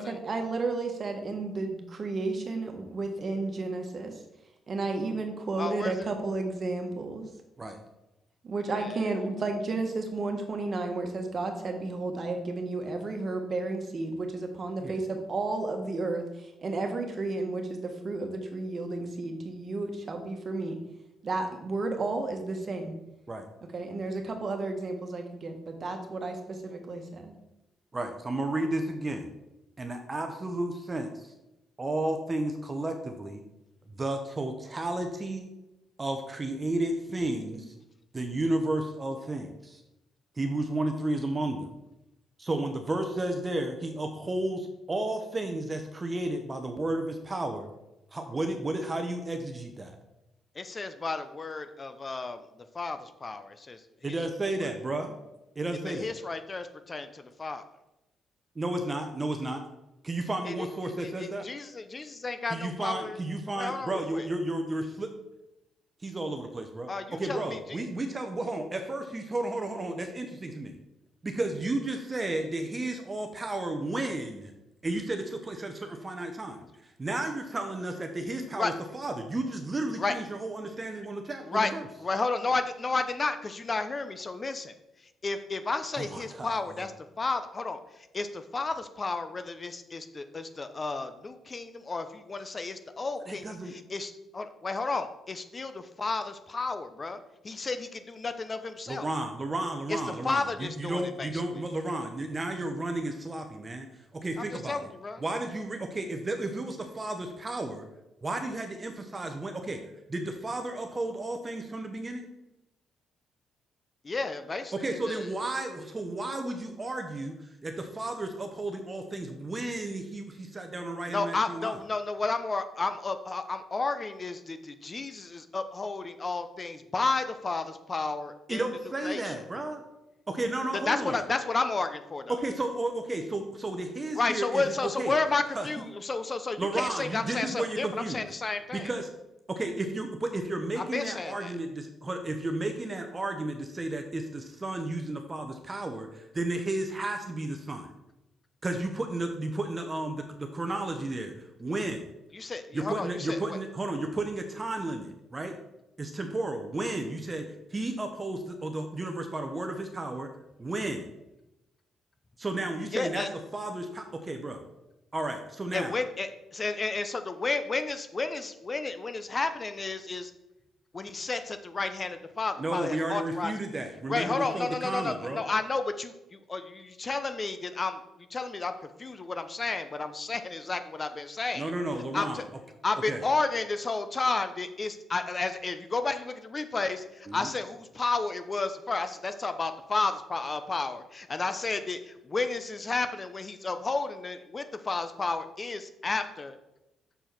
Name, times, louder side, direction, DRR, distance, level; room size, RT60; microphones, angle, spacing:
voice 1, 0.0-4.2 4.7-7.3 8.4-20.8 21.2-22.9 23.7-27.3, right 3 dB, 45° right, 4 dB, 1.5 m, -32 dB
voice 2, 5.6-6.1 8.8-8.9 50.6-52.4 52.7-54.2 54.6-54.7 55.8-57.6 60.4-60.7 61.0-63.2 63.5-64.3 66.9-67.8 78.5-78.7 80.0-80.1 81.4-81.7 82.0-84.7 85.2-86.9 87.2-97.2 97.4-99.1 99.9-100.0 100.2-101.4 104.4-105.2 114.0-115.3 121.1-128.6 129.0-129.3 130.9-132.3 134.1-138.9 140.8-141.5 152.3-153.6 162.9-163.3 165.7-170.3 170.9-173.5 174.1-178.0 178.3-178.7 179.0-181.7 182.1-182.4 182.8-196.6, left 3 dB, 30° left, 9 dB, 0.6 m, -32 dB
voice 3, 27.9-29.3 29.8-31.3 31.8-33.4 33.9-35.5 36.0-37.7 38.1-39.8 40.4-41.7 42.4-47.7 48.1-50.0 54.0-55.2 55.6-56.1 58.6-59.6 60.0-61.5 62.5-65.1 66.0-70.7 71.2-74.5 74.8-81.9 85.9-86.8 93.3-93.7 98.9-103.9 104.2-104.8 105.2-107.9 108.2-109.8 110.1-112.3 114.8-121.8 128.5-129.8 130.3-131.2 132.3-135.1 135.5-135.7 136.6-138.2 138.7-139.1 139.5-147.9 148.6-152.1 152.7-155.5 156.0-157.4 157.7-160.3 160.6-161.1 162.4-164.6 165.1-165.9 172.6-175.4 181.5-182.4 183.1-183.2 187.3-187.5, right 2 dB, 25° right, 5 dB, 0.9 m, -33 dB
6.8 x 4.5 x 5.9 m, 0.93 s
cardioid pair, 90°, 0 cm